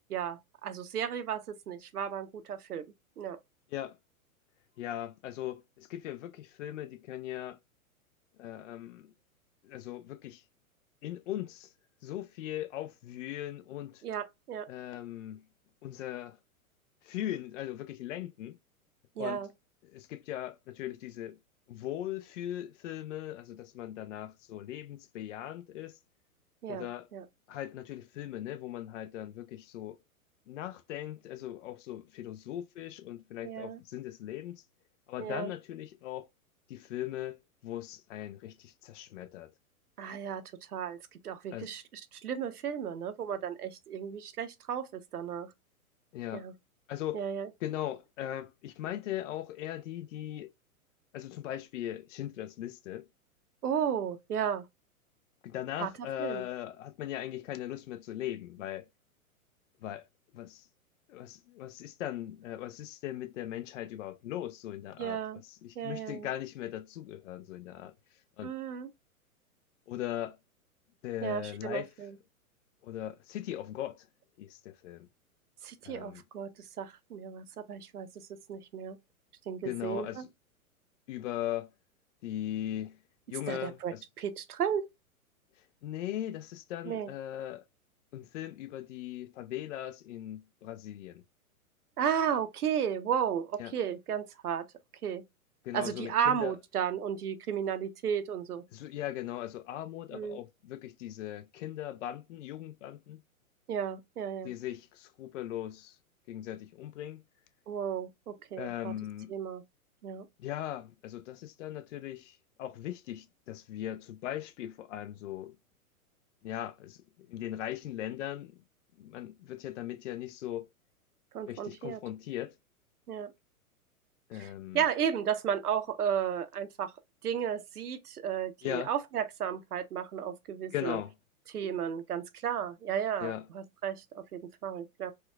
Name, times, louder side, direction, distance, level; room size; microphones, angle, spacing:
voice 1, 0.1-2.9 3.2-3.4 14.0-14.7 19.2-19.5 26.6-27.2 33.4-33.8 35.2-35.5 40.0-40.4 40.7-41.0 41.2-41.8 42.1-45.5 46.3-46.5 47.1-47.5 53.6-54.6 55.8-55.9 56.2-56.4 65.0-65.4 65.8-66.3 68.4-68.9 71.2-72.1 75.6-79.0 79.5-80.2 83.5-84.9 86.8-87.1 92.0-94.7 95.0-95.2 95.7-98.6 100.1-100.4 103.7-104.5 107.7-108.9 109.3-109.6 110.0-110.3 121.3-122.0 123.1-123.3 124.4-126.9 127.2-131.0 131.5-135.1, right 8 dB, 85° right, 0.6 m, -34 dB
voice 2, 4.8-7.6 8.4-9.1 9.6-10.4 11.0-11.7 12.0-14.0 14.7-15.5 15.8-16.4 17.0-18.6 19.2-19.4 19.8-21.4 21.7-26.0 26.7-27.1 27.5-30.0 30.5-34.6 35.1-36.3 36.7-39.5 41.5-41.7 46.1-46.5 46.9-47.2 47.6-50.5 51.1-53.1 55.4-58.9 59.8-60.1 60.3-60.7 61.1-65.2 65.5-67.9 68.4-68.5 69.9-70.4 71.0-71.9 72.8-74.1 74.4-75.1 75.8-76.2 79.6-80.3 81.1-81.7 82.2-83.0 83.3-84.0 85.8-87.6 88.1-91.2 93.6-93.7 95.6-96.6 98.7-103.2 104.4-106.0 106.3-107.2 108.6-109.3 110.4-115.6 116.4-118.6 119.0-120.7 121.5-122.6 124.3-124.8 128.6-128.9 130.7-131.1 133.2-133.5, left 12 dB, 55° left, 0.5 m, -39 dB
4.3 x 2.3 x 2.3 m
hypercardioid pair, 115°, 44 cm